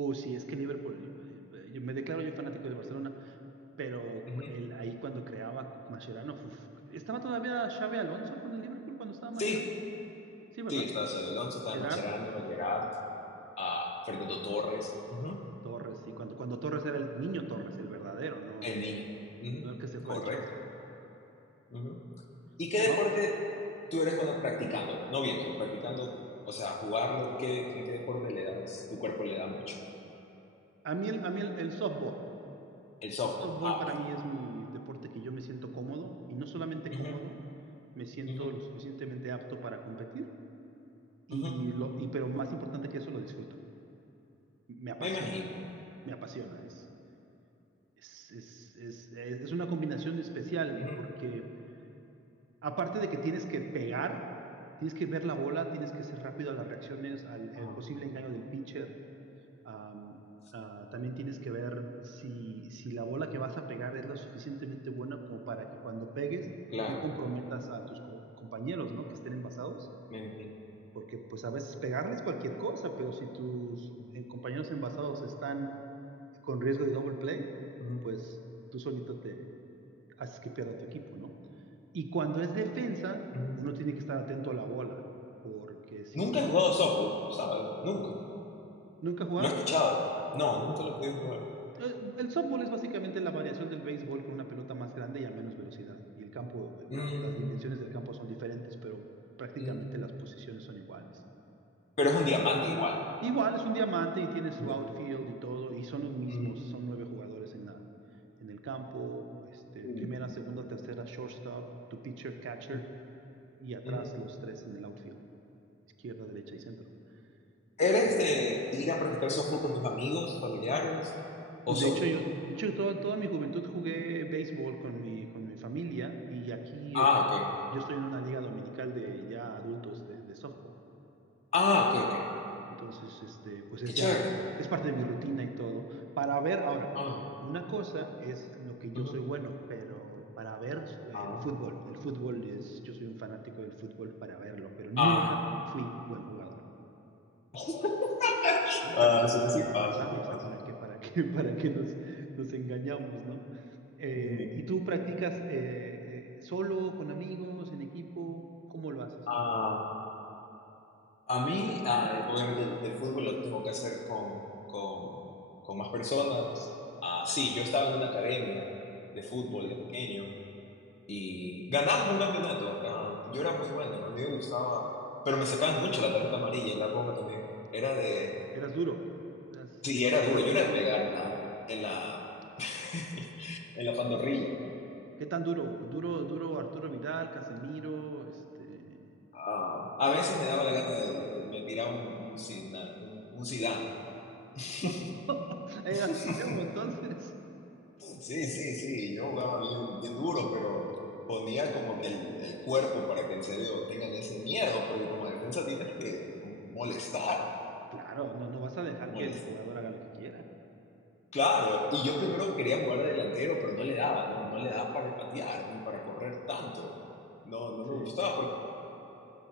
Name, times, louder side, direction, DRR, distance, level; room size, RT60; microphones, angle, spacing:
voice 1, 0.0-3.4 3.8-6.6 6.9-9.7 10.5-10.9 11.7-12.0 15.6-18.7 19.6-20.4 22.8-23.0 30.8-32.2 33.4-37.4 38.0-40.3 41.3-43.5 44.7-45.4 46.1-46.8 48.0-51.5 52.6-54.2 54.8-58.9 59.6-60.2 60.5-66.5 66.9-69.8 70.9-73.9 74.1-75.7 76.4-77.5 78.0-78.4 78.7-79.5 80.2-81.3 81.9-83.2 83.6-85.0 85.4-86.6 89.0-89.5 91.8-99.0 99.4-101.1 103.2-107.8 108.4-111.6 111.9-112.8 113.6-115.2 116.0-116.8 118.1-118.2 121.7-127.1 127.7-130.5 132.8-134.2 134.6-136.9 137.4-145.2 145.7-146.6 149.0-153.6 154.0-158.4 158.7-159.1 169.5-169.8 178.5-179.0 179.5-179.7 180.3-180.8 185.2-189.1 194.8-194.9 195.3-196.1 196.4-197.3 207.9-210.4 217.9-218.1, right 4 dB, 70° right, 6 dB, 0.4 m, -37 dB
voice 2, 9.4-9.7 10.7-12.9 13.6-15.4 18.6-19.0 19.4-19.6 20.1-20.4 21.7-22.0 22.6-23.3 23.9-26.1 26.5-29.8 33.0-33.9 36.9-37.2 38.3-38.5 41.3-41.6 45.0-45.6 50.8-51.0 57.6-57.8 66.7-67.0 70.1-70.5 77.8-78.0 83.3-83.6 86.1-88.2 89.4-91.5 96.9-97.6 99.6-100.0 102.0-103.0 104.6-104.7 106.3-106.6 109.8-110.1 112.7-112.8 113.8-114.1 117.8-121.1 121.7-122.0 126.9-127.5 131.5-132.3 133.9-134.3 136.9-137.2 138.9-139.2 141.1-141.5 145.0-145.4 147.5-150.4 154.1-154.5 159.3-159.9 161.3-164.4 164.7-165.2 165.6-166.7 167.0-168.7 169.1-170.3 171.1-174.9 175.2-177.5 177.7-178.4 179.8-181.4 181.7-182.3 182.6-184.5 189.3-193.9 194.6-195.0 196.1-196.4 198.0-200.8 201.3-207.5 209.1-209.3 211.3-216.9 217.4-218.5, left 3 dB, 35° left, 3 dB, 0.4 m, -31 dB
6.3 x 4.2 x 5.6 m, 2.9 s
head